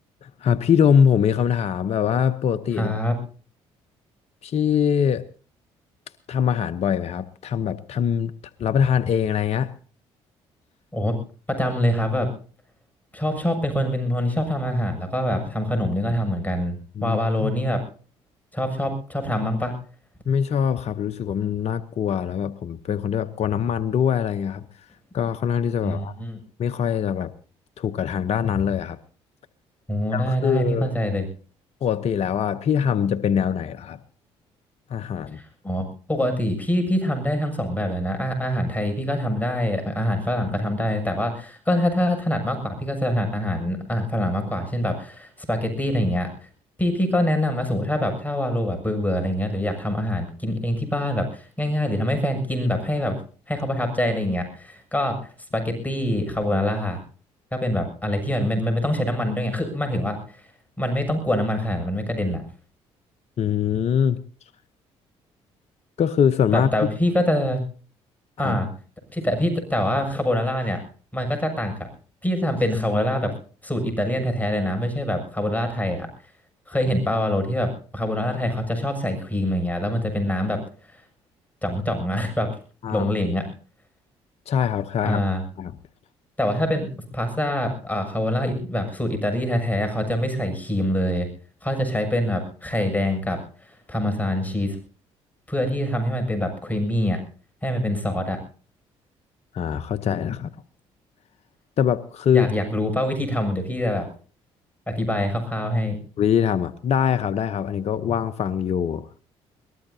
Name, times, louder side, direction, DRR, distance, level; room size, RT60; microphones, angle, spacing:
voice 1, 0.2-2.9 4.4-5.3 6.3-8.3 8.6-9.7 17.0-17.5 20.3-24.9 25.1-26.1 26.6-27.3 27.8-29.0 30.1-30.9 31.8-34.0 34.9-35.4 63.4-64.2 66.0-66.9 68.4-68.5 82.8-83.1 84.5-85.2 85.6-85.7 99.5-100.5 101.8-102.5 106.2-109.1, left 8 dB, 55° left, 12 dB, 0.9 m, -23 dB
voice 2, 2.8-3.1 10.9-11.1 11.5-12.3 13.1-17.8 18.5-19.7 25.8-26.4 29.9-31.3 35.6-46.3 46.8-53.2 53.5-55.2 55.5-57.0 57.5-60.5 60.8-62.4 66.5-67.6 68.4-68.7 69.1-70.8 71.1-71.9 72.2-73.3 73.6-76.1 76.7-80.6 80.9-81.0 81.6-82.5 82.9-83.4 85.0-85.4 86.4-86.9 87.1-91.3 91.6-94.8 95.5-97.2 97.6-98.4 102.3-104.1 104.9-106.0, left 1 dB, 10° left, 6 dB, 7.0 m, -25 dB
22.5 x 19.0 x 2.8 m, 0.41 s
supercardioid pair, 65°, 13 cm